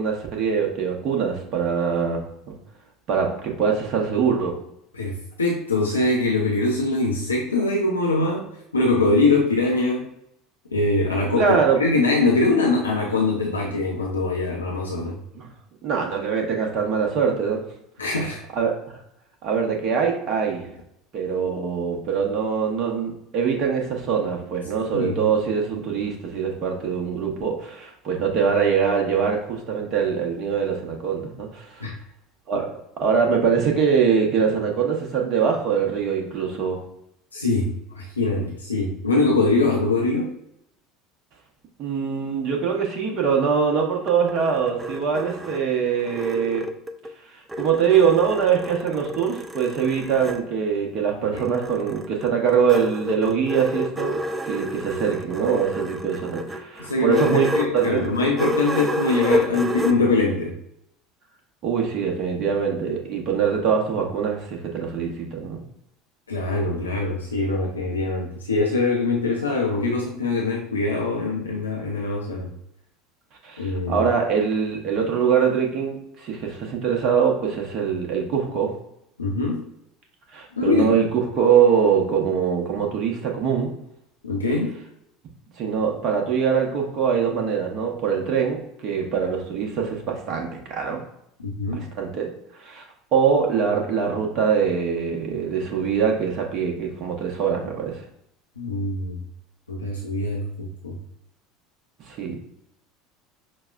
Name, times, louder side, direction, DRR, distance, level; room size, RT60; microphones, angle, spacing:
voice 1, 0.0-2.2 2.5-2.6 3.1-4.5 11.3-11.8 15.3-15.5 15.8-17.6 18.5-18.7 19.4-20.6 21.1-31.8 32.5-32.7 33.0-36.8 41.8-46.6 47.6-54.2 54.4-57.5 57.7-58.1 61.6-65.6 73.4-78.7 80.3-83.7 85.6-91.0 91.7-92.3 92.6-92.8 93.1-97.9 102.1-102.3, right 6 dB, 45° right, 1 dB, 1.1 m, -23 dB
voice 2, 4.9-10.1 10.7-15.2 18.0-18.4 24.9-25.2 31.8-31.9 37.3-40.3 51.2-51.4 56.8-60.6 66.3-72.5 73.6-74.1 79.2-79.6 80.6-81.0 84.2-84.8 91.4-91.9 98.6-99.2 99.7-101.0, left 3 dB, 85° left, -2 dB, 0.5 m, -23 dB
sound 1, 43.8-47.1 47.5-50.4 51.4-59.9, equal, 15° right, 0.5 m, -30 dB
5.9 x 2.2 x 2.3 m, 0.77 s
figure-of-eight pair, 70°, 0 cm